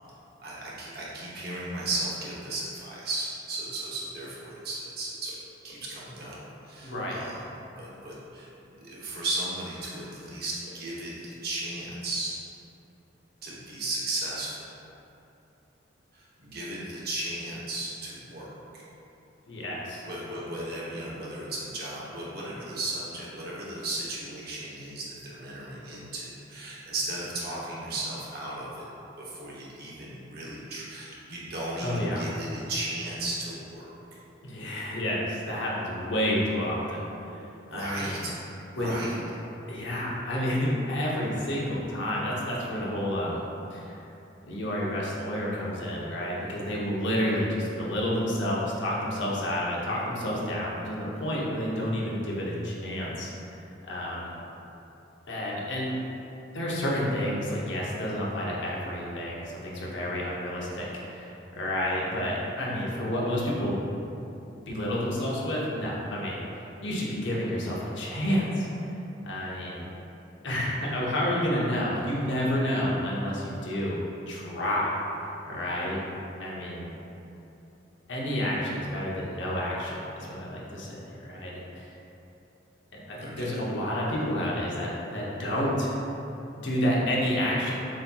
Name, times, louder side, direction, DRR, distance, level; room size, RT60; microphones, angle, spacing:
voice 1, 0.4-5.4 5.6-6.4 6.6-8.5 8.8-12.4 13.4-14.6 16.1-18.5 18.7-18.9 20.0-28.9 29.2-33.9 37.7-38.3 38.7-39.2 83.2-83.6, right 2 dB, 50° right, -6 dB, 0.9 m, -35 dB
voice 2, 6.8-7.2 19.5-20.0 31.8-32.2 34.4-37.0 37.7-38.2 38.8-38.9 39.7-43.4 43.7-43.9 44.5-53.3 53.9-54.3 55.3-55.9 56.5-61.3 61.6-63.8 64.7-68.7 69.2-69.8 70.4-74.0 74.3-75.0 75.5-76.0 76.4-77.0 78.1-81.9 82.9-85.9 86.6-87.8, equal, 65° left, -5 dB, 0.8 m, -30 dB
7.2 x 2.9 x 2.3 m, 2.9 s
head